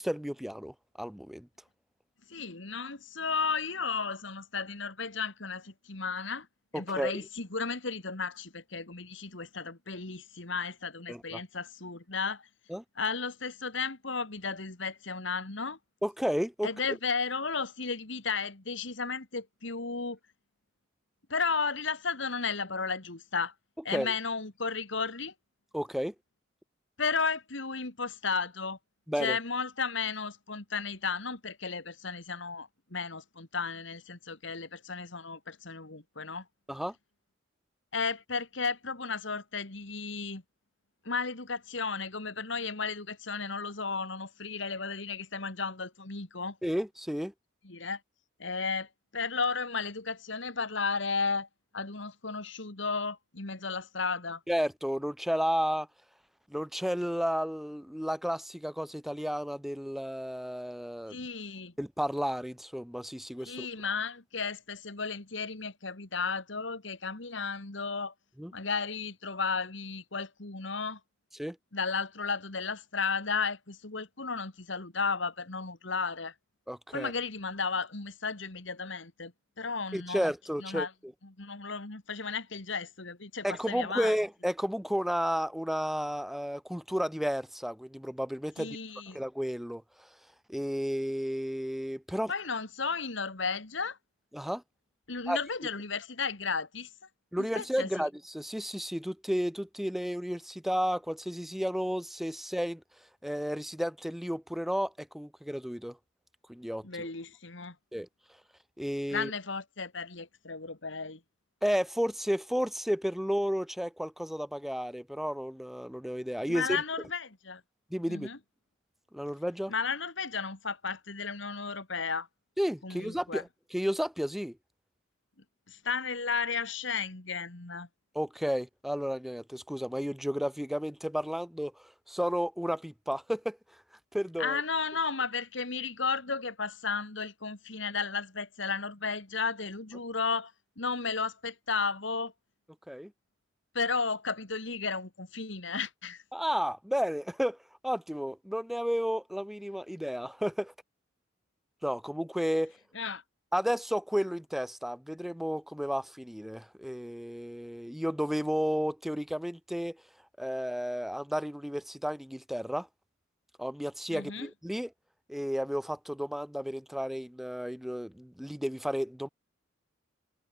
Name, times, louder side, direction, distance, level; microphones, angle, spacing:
voice 1, 0.0-1.5 6.7-7.1 11.1-11.4 12.7-12.8 16.0-17.0 23.9-24.1 25.7-26.1 29.1-29.4 36.7-36.9 46.6-47.3 54.5-55.9 56.5-61.2 61.8-63.7 68.4-68.5 71.4-71.6 76.7-77.1 79.9-80.9 83.4-88.8 89.1-89.8 90.5-92.3 94.3-94.6 95.3-95.4 97.3-102.8 103.2-106.0 106.5-107.1 107.9-108.1 108.8-109.3 111.6-116.8 117.9-118.3 119.1-119.7 122.6-124.6 128.1-131.7 132.1-133.6 134.1-134.6 142.9-143.1 146.3-147.6 147.8-150.7 151.8-152.7 153.5-160.0 160.4-162.9 163.6-164.9 165.3-169.3, equal, ahead, 0.7 m, -32 dB
voice 2, 2.3-6.5 6.7-12.5 13.0-15.8 16.6-20.2 21.3-23.5 23.8-25.3 27.0-28.8 29.2-36.5 37.9-40.4 41.0-46.6 47.6-48.0 48.4-51.5 51.7-54.4 61.1-61.7 63.4-68.1 68.5-71.0 71.7-76.3 76.9-80.3 80.6-80.9 81.2-84.1 88.6-89.2 92.3-94.0 95.1-96.9 97.4-98.1 106.8-107.8 109.1-111.2 116.5-117.6 118.1-118.4 119.7-122.3 122.8-123.4 125.7-127.9 134.4-142.3 143.7-146.2 152.9-153.2 164.1-164.5, left 5 dB, 70° left, 2.2 m, -34 dB
head